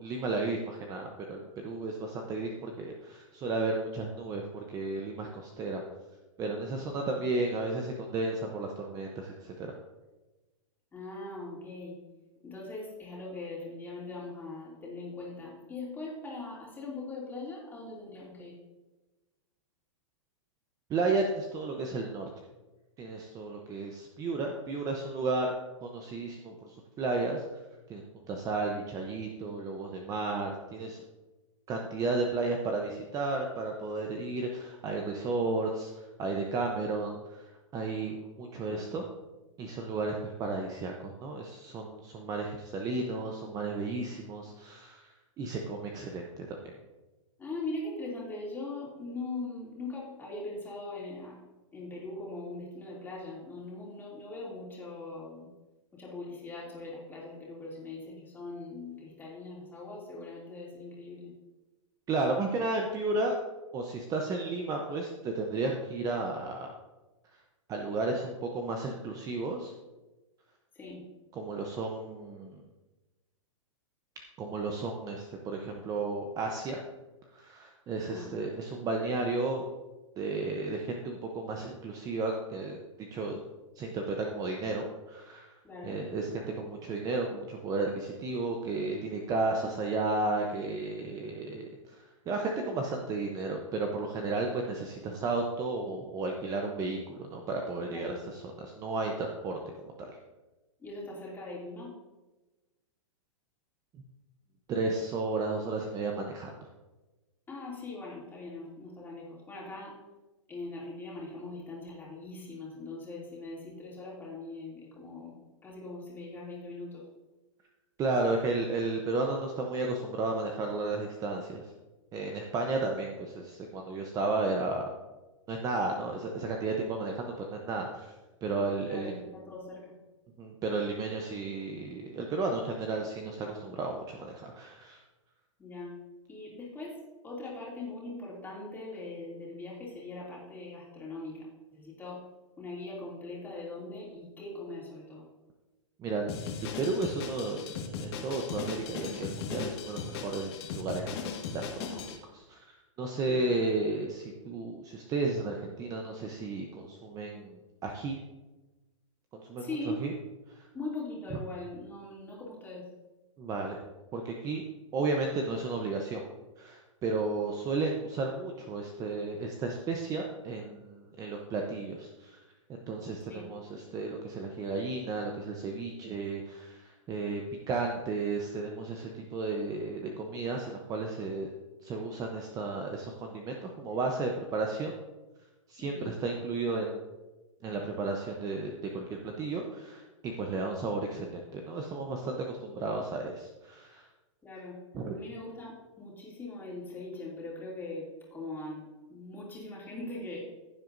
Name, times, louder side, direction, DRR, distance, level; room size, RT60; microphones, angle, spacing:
voice 1, 0.0-5.8 6.4-9.7 20.9-22.3 23.0-25.5 25.8-27.4 27.9-31.0 31.7-37.4 37.7-39.0 39.6-46.5 62.1-63.4 63.7-66.7 67.7-69.7 71.3-72.6 74.4-76.8 77.3-79.7 80.2-82.8 83.1-83.4 83.8-85.5 85.8-99.5 104.7-106.5 118.0-121.6 122.1-124.9 125.5-128.1 128.4-129.2 130.4-135.0 146.0-146.3 146.6-147.7 148.0-151.2 151.5-158.2 159.3-159.7 160.0-160.1 160.5-160.6 163.4-163.8 164.1-164.6 164.9-166.3 166.6-172.4 172.7-181.5 181.8-184.9 185.7-187.1 187.6-194.1 194.9-195.1, right 3 dB, 20° right, 2 dB, 0.8 m, -33 dB
voice 2, 10.9-12.0 12.4-18.6 38.2-38.8 47.4-51.3 51.7-55.5 55.9-61.3 70.7-71.0 78.0-78.3 85.6-86.0 97.9-98.2 100.8-101.9 107.5-109.9 110.5-115.3 115.6-117.0 128.8-129.8 135.6-136.0 136.3-137.0 137.2-142.2 142.6-145.3 153.2-153.4 159.6-160.0 160.7-162.8 173.3-173.5 185.8-186.1 194.4-194.8 195.1-200.4, left 2 dB, 10° left, -5 dB, 2.7 m, -41 dB
Drum kit, 146.3-152.2, left 5 dB, 50° left, 1.5 m, -38 dB
15.0 x 7.6 x 2.6 m, 1.1 s
hypercardioid pair, 145°, 17 cm